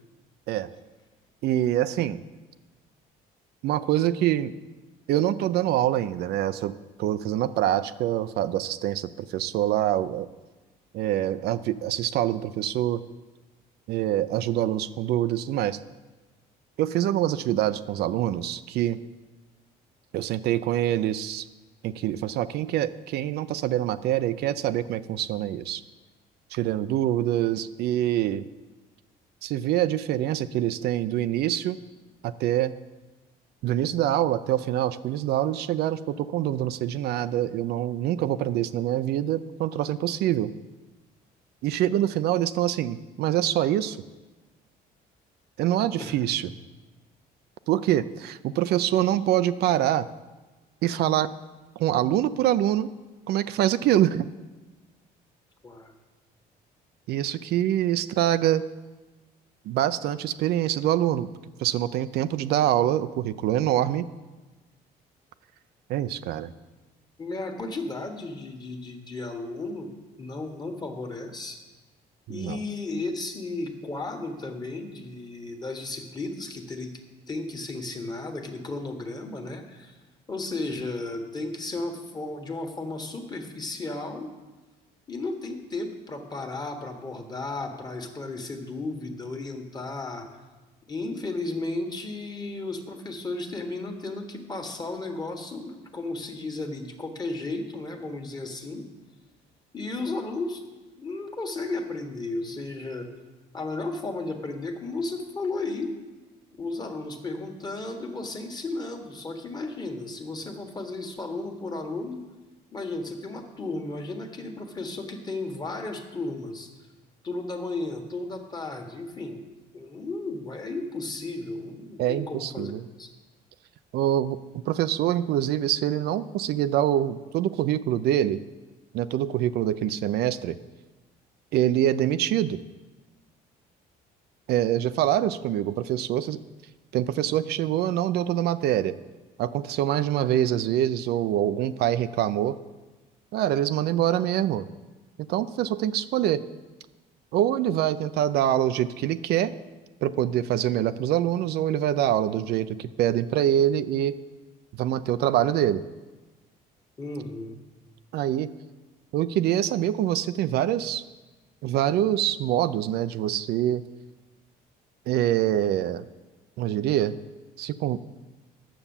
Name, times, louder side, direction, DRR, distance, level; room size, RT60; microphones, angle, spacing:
voice 1, 1.4-2.2 3.6-4.5 5.1-6.7 7.0-10.3 10.9-13.0 13.9-15.8 16.8-19.0 20.1-21.5 21.8-25.8 26.5-28.5 29.4-31.8 32.2-32.7 33.6-40.5 41.6-44.0 45.6-46.5 47.7-50.1 50.8-51.3 51.8-52.9 53.3-54.3 57.1-58.6 59.7-61.3 61.6-64.1 65.9-66.5 72.3-72.6 122.0-122.8 123.9-124.4 124.7-128.4 128.9-130.6 131.5-132.6 134.5-136.4 136.9-138.9 139.4-142.6 143.3-144.6 145.3-146.4 147.3-149.5 150.0-154.2 154.8-155.8 158.1-158.5 159.1-161.0 161.6-163.8 165.1-166.1 166.6-167.2 167.6-168.0, right 12 dB, 70° right, 12 dB, 0.5 m, -25 dB
voice 2, 67.2-69.9 70.2-71.6 72.3-76.9 77.3-80.0 80.3-84.3 85.1-90.3 90.9-98.9 99.7-100.6 100.9-103.1 103.5-105.9 106.5-112.2 112.7-116.7 117.2-119.4 119.7-122.7 123.0-123.1 157.0-157.6, left 2 dB, 25° left, 5 dB, 1.5 m, -34 dB
10.0 x 6.9 x 7.1 m, 1.2 s
cardioid pair, 110°, 17 cm